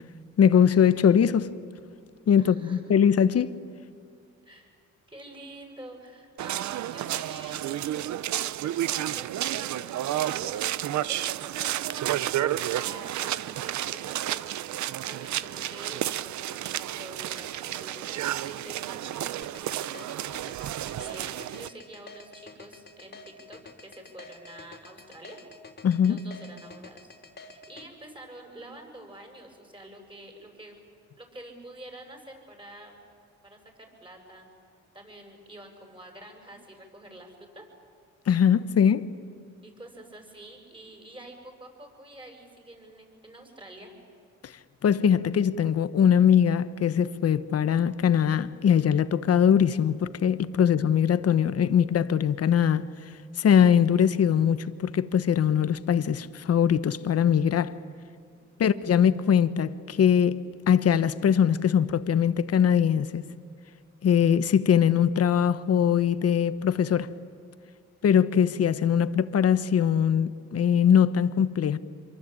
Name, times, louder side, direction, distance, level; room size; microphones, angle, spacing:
voice 1, 0.4-1.5 2.3-3.5 25.8-26.2 38.3-39.1 44.8-52.9 53.4-57.7 58.6-60.4 60.7-63.2 64.0-67.1 68.0-71.8, left 8 dB, 55° left, 1.3 m, -22 dB
voice 2, 2.4-2.8 4.4-4.7 5.1-7.9 8.2-20.2 21.0-25.4 26.0-30.8 31.2-32.9 33.4-37.7 39.6-43.9 58.3-58.7, right 1 dB, 15° right, 7.4 m, -47 dB
sound 1, 6.4-21.7, right 13 dB, 70° right, 0.8 m, -31 dB
sound 2, 19.4-27.8, left 3 dB, 35° left, 3.2 m, -47 dB
26.5 x 24.0 x 8.8 m
cardioid pair, 90°, 30 cm